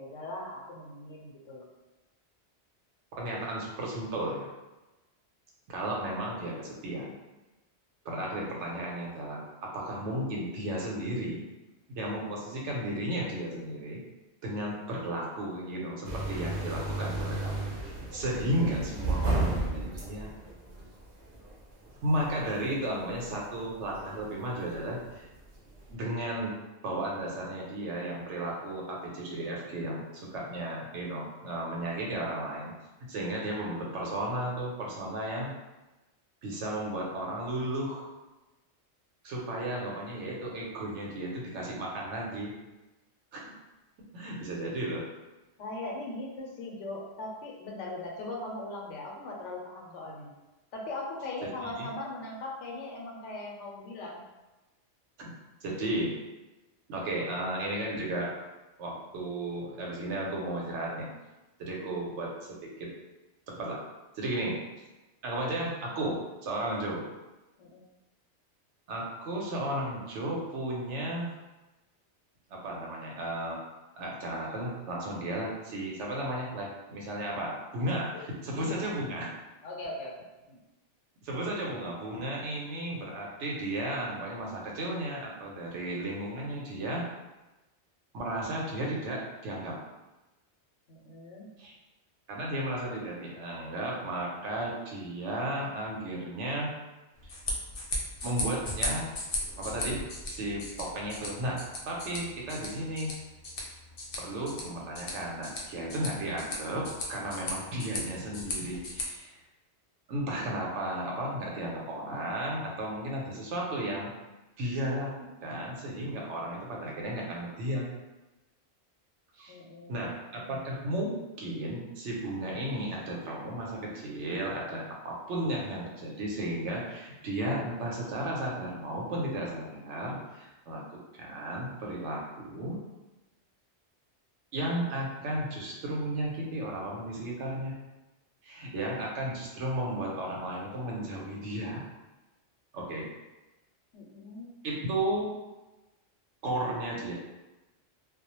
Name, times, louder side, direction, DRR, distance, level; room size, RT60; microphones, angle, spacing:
voice 1, 0.0-1.7 45.6-50.3 50.7-54.2 61.7-62.0 67.6-67.8 78.0-78.3 78.5-78.9 79.6-80.6 90.9-91.5 119.5-120.0 143.9-144.5, left 2 dB, 90° left, -2 dB, 0.9 m, -40 dB
voice 2, 3.2-4.5 5.7-7.1 8.0-11.4 11.9-14.0 14.4-20.3 22.0-25.3 25.9-26.6 26.8-32.7 33.1-35.5 36.4-38.1 39.2-42.5 43.3-43.5 44.1-45.0 51.4-51.9 55.2-55.3 55.6-56.2 56.9-58.3 58.8-61.1 61.6-63.0 63.5-63.8 64.1-64.6 65.2-66.2 66.4-67.0 68.9-71.3 72.5-73.6 74.0-79.3 81.2-87.1 88.1-89.8 91.6-91.7 92.3-96.7 98.2-99.1 99.6-100.0 100.3-103.1 104.2-109.4 110.1-114.1 114.6-115.1 115.4-117.9 119.4-119.5 119.9-121.1 121.4-130.8 131.1-132.8 134.5-137.7 138.4-141.8 142.7-143.1 144.6-145.3 146.4-147.1, right 1 dB, 90° right, -2 dB, 1.0 m, -34 dB
sound 1, 16.0-25.9, right 2 dB, 65° right, 0.8 m, -35 dB
sound 2, 97.2-109.0, left 1 dB, 50° left, 0.4 m, -37 dB
2.3 x 2.1 x 2.9 m, 1.1 s
omnidirectional pair, 1.2 m